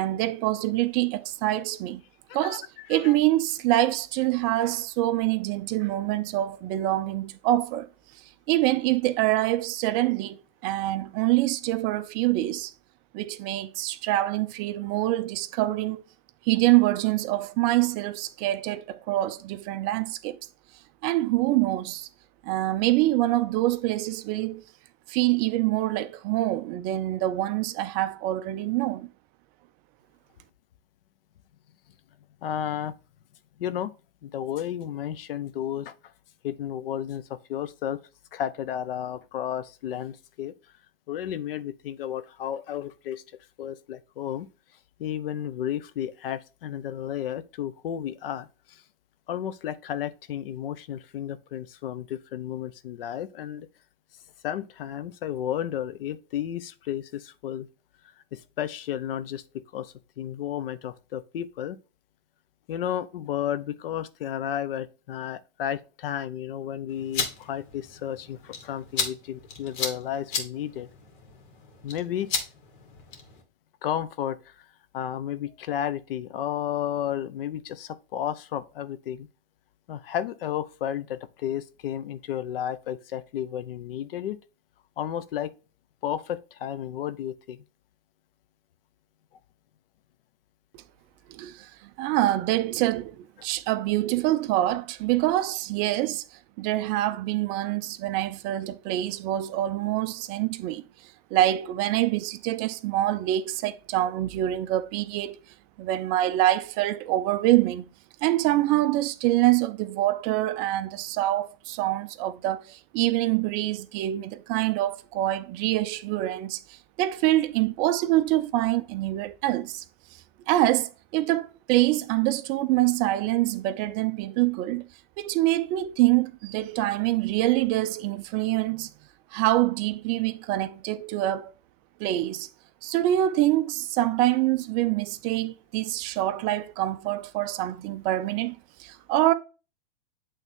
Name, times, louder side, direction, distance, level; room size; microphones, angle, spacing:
voice 1, 0.0-2.0 2.3-7.9 8.5-12.7 13.1-16.0 16.5-20.4 21.0-22.1 22.4-24.6 25.1-29.1 91.3-105.4 105.8-107.8 108.2-119.8 120.5-124.8 125.2-128.9 129.3-131.5 132.0-132.5 132.8-139.3, right 15 dB, 30° right, 0.4 m, -25 dB
voice 2, 32.4-32.9 33.6-33.9 34.2-35.9 36.4-38.0 38.3-40.5 41.1-43.2 43.6-44.5 45.0-48.8 49.3-53.7 54.4-57.7 58.3-61.8 62.7-70.9 71.8-72.3 73.8-74.4 74.9-79.3 79.9-84.4 85.0-85.5 86.0-87.6, left 10 dB, 70° left, 0.9 m, -32 dB
sound 1, 66.9-73.4, left 5 dB, 50° left, 2.3 m, -35 dB
8.4 x 3.6 x 3.6 m
hypercardioid pair, 130°, 30 cm